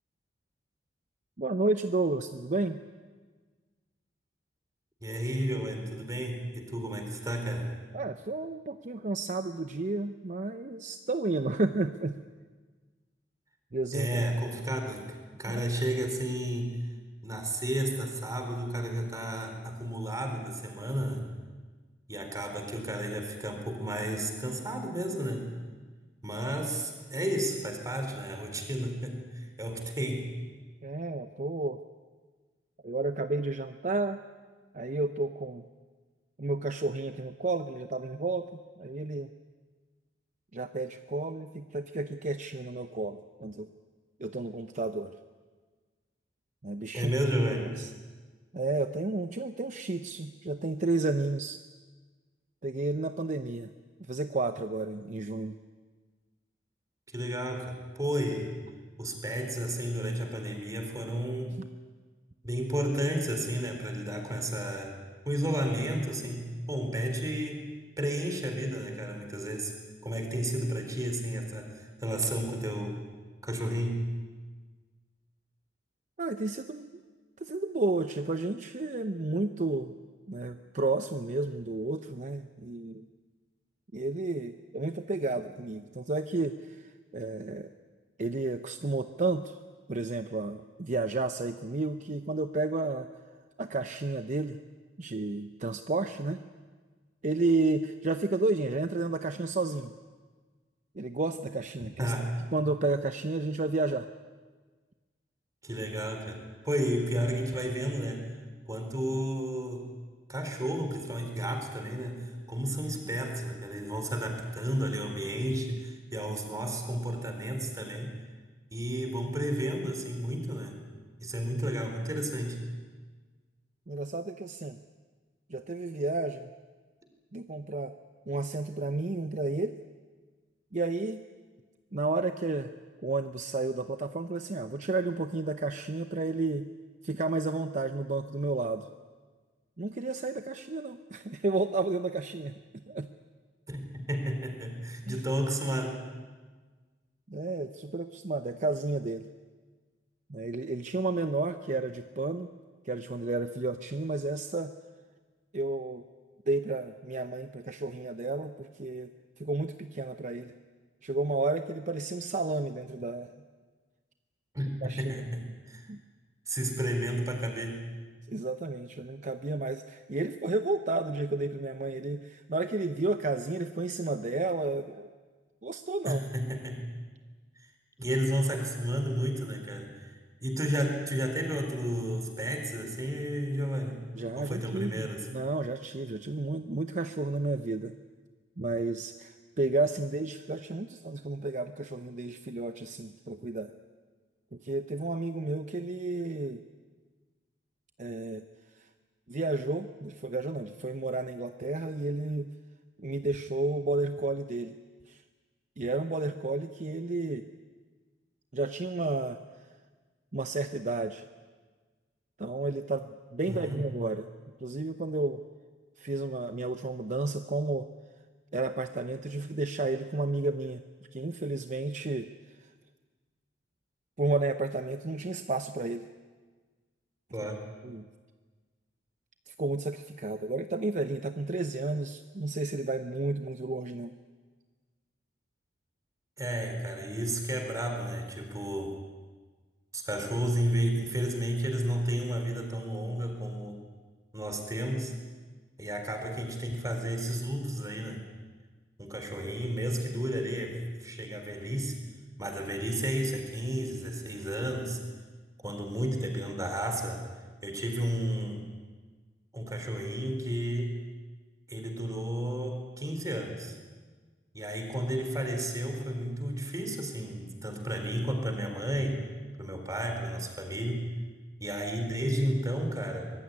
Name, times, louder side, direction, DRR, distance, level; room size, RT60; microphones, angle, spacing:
voice 1, 1.4-2.8 7.9-12.2 13.7-14.3 15.5-15.6 30.8-31.8 32.8-34.2 34.7-35.6 36.4-39.3 40.5-43.7 44.2-45.1 46.6-47.1 47.8-47.9 48.5-51.6 52.6-53.7 54.1-55.5 61.6-61.7 76.2-76.9 77.4-79.9 80.3-83.1 83.9-87.7 88.2-89.6 89.9-93.1 93.6-94.6 95.0-96.4 97.2-99.9 101.0-102.1 102.5-104.1 123.9-124.8 125.5-126.5 127.3-127.9 128.3-129.7 130.7-131.2 131.9-132.7 133.0-136.7 137.0-138.9 139.8-142.5 142.9-143.1 145.1-145.2 147.3-149.3 150.3-152.5 152.8-154.7 155.5-156.0 156.5-159.1 159.4-160.5 161.0-163.3 164.8-165.1 165.9-166.0 168.3-175.1 175.6-176.2 184.1-187.9 188.6-193.7 194.5-196.6 198.0-198.4 198.8-198.9 199.3-202.5 203.0-204.7 205.1-205.2 205.8-207.5 208.5-209.4 210.3-211.2 212.4-214.3 214.6-215.4 216.0-217.9 218.5-220.8 221.1-222.3 224.2-226.1 227.8-228.1 229.5-234.1, right 3 dB, 40° right, 9 dB, 0.7 m, -32 dB
voice 2, 5.0-7.7 13.9-16.9 17.2-21.2 22.1-25.5 26.2-30.3 46.9-47.7 57.1-58.5 59.0-61.6 62.4-64.9 65.3-67.7 68.0-69.7 70.0-73.0 73.4-74.1 85.3-85.4 102.0-102.4 105.6-108.3 108.6-109.9 110.3-118.2 118.7-120.8 121.2-122.7 143.7-146.0 164.5-165.9 166.5-167.9 176.0-176.9 177.6-177.7 178.0-184.0 184.4-185.3 213.5-213.9 227.3-227.6 236.4-238.9 239.9-243.8 244.3-245.1 245.8-248.2 249.0-252.0 252.4-255.0 255.6-257.2 257.6-258.6 259.5-261.0 261.7-263.8 264.5-269.3 269.6-271.1 271.6-273.3, equal, 20° right, 5 dB, 4.1 m, -32 dB
24.5 x 21.0 x 9.8 m, 1.4 s
head